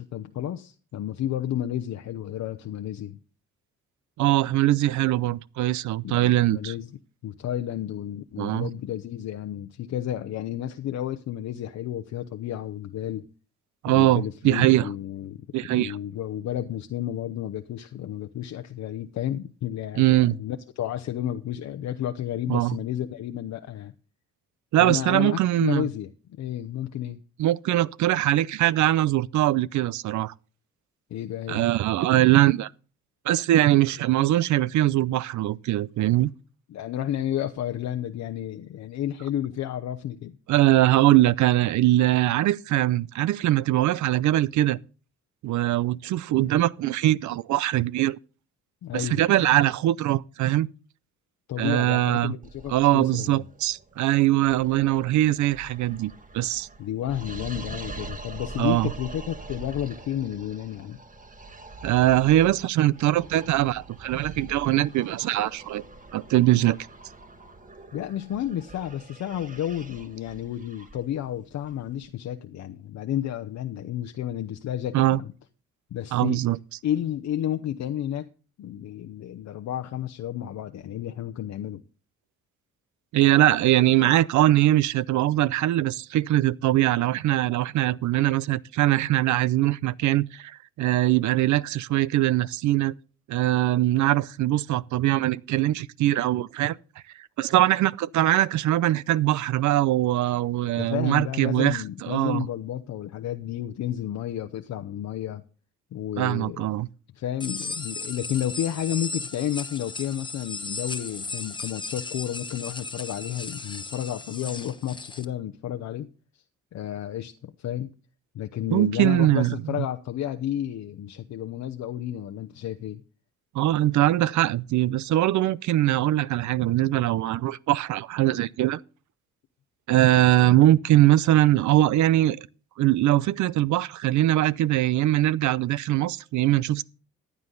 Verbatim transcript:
طب خلاص، لما في برضه ماليزيا حلوة، ايه رأيك في ماليزيا؟ اه ماليزيا حلوة برضو كويسة، وتايلاند. ماليزيا وتايلاند وال- اه. والبلاد دي لذيذة يعني، في كذا يعني، ناس كتير قوي في ماليزيا حلوة وفيها طبيعة وجبال اه دي ومتلفريك حقيقة. و... دي حقيقة. و... وبلد مسلمة برضه، ما بياكلوش ما بياكلوش أكل غريب، فاهم؟ اللي- امم. الناس بتوع آسيا دول ما بياكلوش بياكلوا أكل غريب، بس اه ماليزيا تقريبا لأ يعني. لا بس فأنا انا أنا ممكن، معاك في ماليزيا. إيه ممكن إيه؟ ممكن اقترح عليك حاجة انا زرتها قبل كده الصراحة. إيه بقى هي؟ آه ايرلندا. بس يعني مش ما اظنش هيبقى فيها نزول بحر او كده فاهمني. لا نروح نعمل إيه بقى في أيرلندا دي يعني؟ يعني إيه الحلو اللي فيها؟ عرفني كده. آه هقول لك انا ال- عارف آم، عارف لما تبقى واقف على جبل كده و- وتشوف قدامك محيط او بحر كبير، بس أيوه. جبل على خضرة فاهم. طبيعة بقى، الحاجات اللي اه. بتشوفها في اه سويسرا دي. بالظبط ايوه الله ينور، هي زي الحاجات دي بس. دي وهم جامد أوي كده. طب بس دي اه. تكلفتها بتبقى أغلى بكتير من اليونان يعني. آه هي بس عشان الطيارة بتاعتها أبعد، وخلي بالك الجو هناك بيبقى ساقع شوية، فبتلبس جاكيت. لا مش مهم الساعة، بس ساعة والجو ال- يعني والطبيعة وبتاع، ما عنديش مشاكل يعني. بعدين دي أيرلندا، إيه المشكلة ما نلبس لها جاكيت اه. يعني؟ بس اه إيه بالظبط. ال- إيه اللي ممكن يتعمل هناك؟ ال- الأربعة خمس شباب مع بعض يعني، إيه اللي إحنا ممكن نعمله؟ هي لا يعني معاك اه ان هي مش هتبقى افضل حل، بس فكرة الطبيعة لو احنا لو احنا كلنا مثلا اتفقنا احنا لا عايزين نروح مكان آه يبقى ريلاكس شوية كده لنفسينا، آه نعرف نبص على الطبيعة ما نتكلمش كتير او فاهم. بس طبعا احنا ك- طبعا كشباب هنحتاج بحر بقى و... و... أنت فاهم بقى، ومركب لازم ويخت لازم اه. بلبطة والحاجات دي، وتنزل مية وتطلع من المية فاهمك اه. وفاهم. لكن لو فيها حاجة ممكن تتعمل، مثلا لو فيها مثلا دوري كم- كماتشات كورة، ممكن نروح نتفرج عليها، نتفرج على الطبيعة ونروح ماتش كده نتفرج عليه. آه، قشطة فاهم. لكن اللي أنا أروح ممكن. بس أتفرج على الطبيعة دي مش هتبقى مناسبة أوي لينا، ولا أنت شايف إيه؟ اه انت عندك حق في دي، بس برضه ممكن اقول لك على حاجه بالنسبه لو هنروح بحر او حاجه زي كده. آه ممكن مثلا هو يعني لو فكره البحر خلينا بقى كده، يا اما نرجع داخل مصر يا اما نشوف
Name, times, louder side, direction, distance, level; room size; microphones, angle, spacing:
voice 1, 0.0-3.2 6.0-6.9 7.2-13.2 13.9-15.4 15.7-23.9 24.8-27.2 31.1-31.7 36.7-40.4 48.8-49.5 51.5-53.4 55.9-56.0 56.8-61.0 67.9-75.3 75.9-76.4 76.8-78.3 78.6-81.8 100.8-105.4 105.9-106.7 107.1-116.1 116.3-116.4 116.7-117.9 118.3-123.0, left 11 dB, 65° left, 0.8 m, -31 dB
voice 2, 4.2-6.7 8.4-8.7 13.8-14.9 15.5-16.0 20.0-20.4 22.5-22.7 24.7-25.8 27.4-30.3 31.5-32.7 33.3-36.3 40.5-44.8 45.4-48.2 48.9-50.7 51.6-52.4 52.7-56.7 58.6-58.9 61.8-65.8 66.1-66.8 74.9-75.2 76.1-76.6 83.1-92.9 93.3-96.8 97.4-102.5 106.2-106.9 118.7-119.8 123.5-128.8 129.9-132.5 132.8-136.8, right 14 dB, 75° right, 0.5 m, -22 dB
sound 1, 52.4-72.1, right 3 dB, 25° right, 1.8 m, -44 dB
sound 2, 107.4-115.2, left 3 dB, 15° left, 1.1 m, -36 dB
15.0 x 9.6 x 3.9 m
cardioid pair, 90°, 30 cm